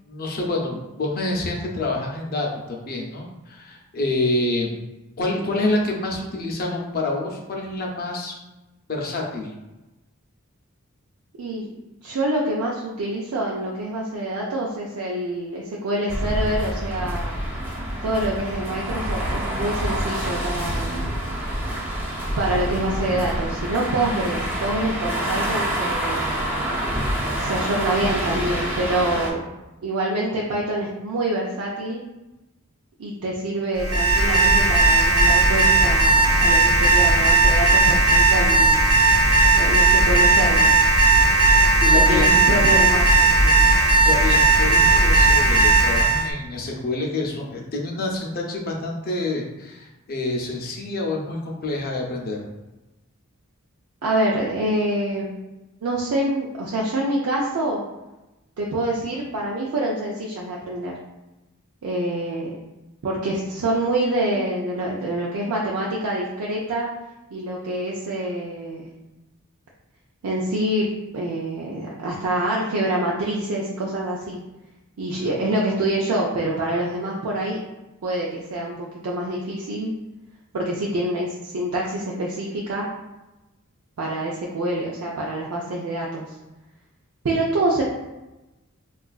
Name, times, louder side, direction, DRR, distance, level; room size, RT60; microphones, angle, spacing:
voice 1, 0.1-4.7 5.2-8.3 8.9-9.5 41.8-42.3 44.0-52.5 75.2-75.4, left 2 dB, 45° left, 0 dB, 0.5 m, -27 dB
voice 2, 11.4-11.7 12.0-17.3 18.0-21.1 22.4-26.3 27.4-29.4 29.8-32.0 33.0-38.8 39.6-40.7 42.1-43.6 54.0-55.3 55.8-57.8 58.6-60.9 61.8-62.5 63.0-66.9 67.3-68.9 70.2-74.4 75.0-77.6 78.0-79.9 80.5-82.9 84.0-86.3 87.2-87.8, right 1 dB, 85° right, -3 dB, 0.4 m, -26 dB
sound 1, 16.1-29.3, right 1 dB, 10° right, 0.4 m, -27 dB
Alarm, 33.8-46.3, right 3 dB, 50° right, 1.0 m, -16 dB
3.8 x 2.4 x 2.3 m, 1.0 s
head